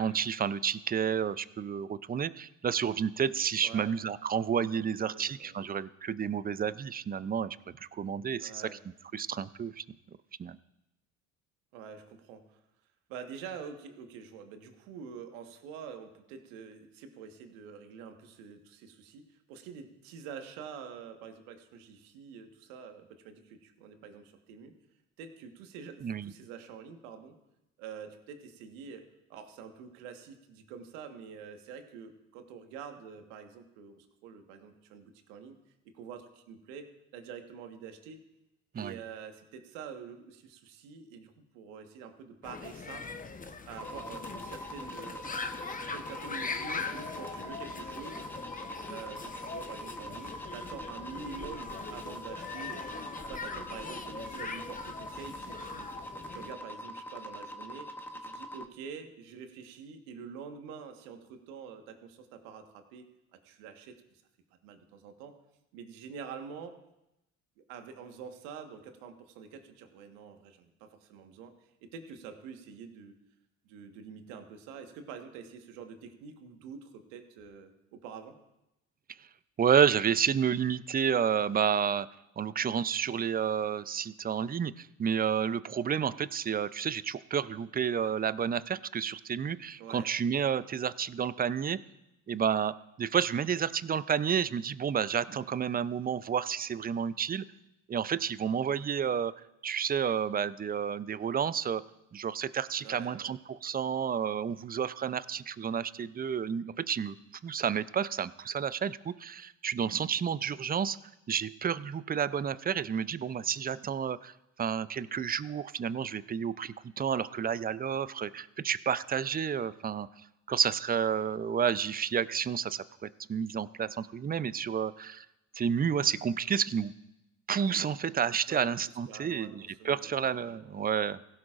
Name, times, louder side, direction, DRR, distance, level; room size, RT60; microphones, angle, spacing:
voice 1, 0.0-8.6 9.1-10.0 10.4-10.6 26.0-26.3 38.7-38.9 79.6-82.1 82.4-91.8 92.3-97.4 97.9-99.3 99.6-101.8 102.1-107.1 107.4-111.0 111.3-114.3 114.6-120.1 120.5-125.3 125.5-126.9 127.5-131.2, right 7 dB, 25° right, 17 dB, 0.5 m, -30 dB
voice 2, 3.6-3.9 4.7-5.6 8.4-8.8 11.7-12.6 13.1-24.7 25.2-27.3 27.8-29.0 29.3-35.6 35.9-36.9 37.1-38.2 38.7-43.1 43.6-45.5 45.8-48.3 48.9-52.8 53.3-55.9 56.3-57.9 58.2-63.1 63.4-63.9 64.6-65.4 65.7-66.7 67.7-71.5 71.8-73.1 73.6-78.3 89.8-90.1 102.8-103.4 128.5-130.8, right 6 dB, 75° right, 6 dB, 1.5 m, -46 dB
sound 1, 42.4-56.5, left 4 dB, 20° left, 1.1 m, -41 dB
sound 2, 43.8-58.6, equal, 5° left, 1.3 m, -44 dB
16.5 x 16.0 x 2.5 m, 0.91 s
hypercardioid pair, 60°, 39 cm